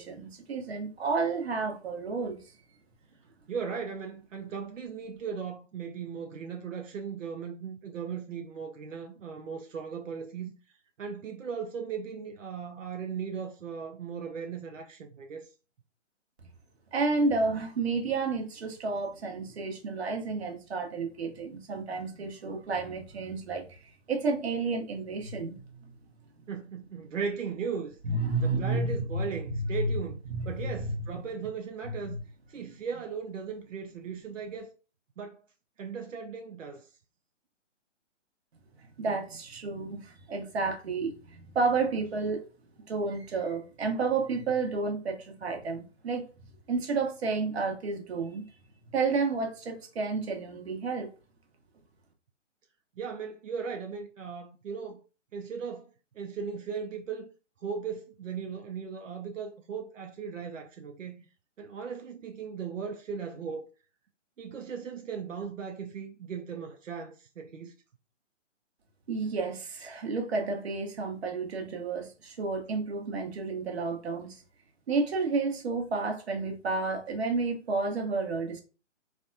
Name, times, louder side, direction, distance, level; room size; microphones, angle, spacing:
voice 1, 0.0-2.4 16.9-23.8 24.1-25.9 28.0-29.9 30.3-31.2 31.8-32.2 39.0-42.4 42.9-46.2 46.7-48.4 48.9-51.1 69.1-74.4 74.9-78.6, right 3 dB, 55° right, 1.0 m, -31 dB
voice 2, 3.5-10.5 11.0-15.5 26.5-28.0 28.4-32.2 32.5-34.7 35.2-35.4 35.8-36.9 53.0-55.0 55.3-55.9 56.2-57.3 57.6-61.2 61.6-63.7 64.4-67.7, right 6 dB, 85° right, 0.6 m, -37 dB
3.4 x 2.2 x 2.6 m
hypercardioid pair, 150°, 37 cm